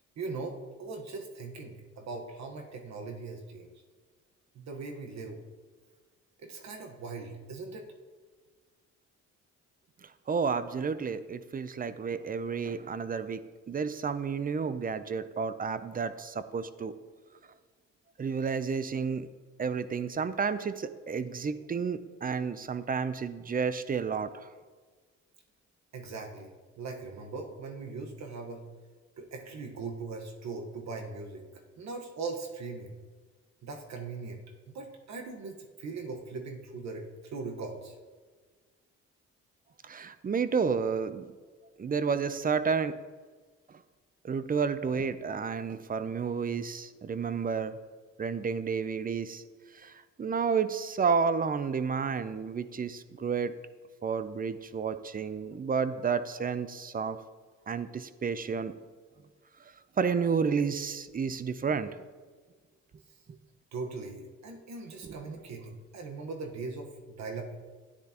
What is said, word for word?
You know, I was just thinking about how my technology has changed. The way we live. It's kind of wild, isn't it? Oh, absolutely. It feels like we, every another week there is some new gadget or app that's supposed to realizing everything. Sometimes it's exiting and sometimes it's just a lot. Exactly. Like, remember when we used to have a, to actually go to a store to buy music? Now it's all streaming. That's convenient. But I do miss the feeling of flipping through the through records. Me too. There was a certain ritual to it, and for movies, remember renting D V Ds. Now it's all on demand, which is great for bridge watching, but that sense of anticipation for a new release is different. Totally. And even just communicating. I remember the days of dial-up.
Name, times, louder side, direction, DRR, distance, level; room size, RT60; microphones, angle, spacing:
voice 1, 0.2-3.7 4.5-5.4 6.4-7.9 25.9-28.6 29.2-33.0 33.6-34.4 34.7-37.9 63.7-67.6, right 4 dB, 65° right, 3 dB, 1.4 m, -40 dB
voice 2, 10.3-13.4 13.7-16.9 18.2-19.3 19.6-24.4 39.8-41.3 41.8-43.0 44.2-47.7 48.2-49.4 49.7-49.9 50.2-53.5 54.0-57.2 57.7-58.7 60.0-62.0 65.0-65.1, right 5 dB, 30° right, 13 dB, 0.6 m, -31 dB
13.0 x 9.9 x 3.0 m, 1.4 s
cardioid pair, 90°, 30 cm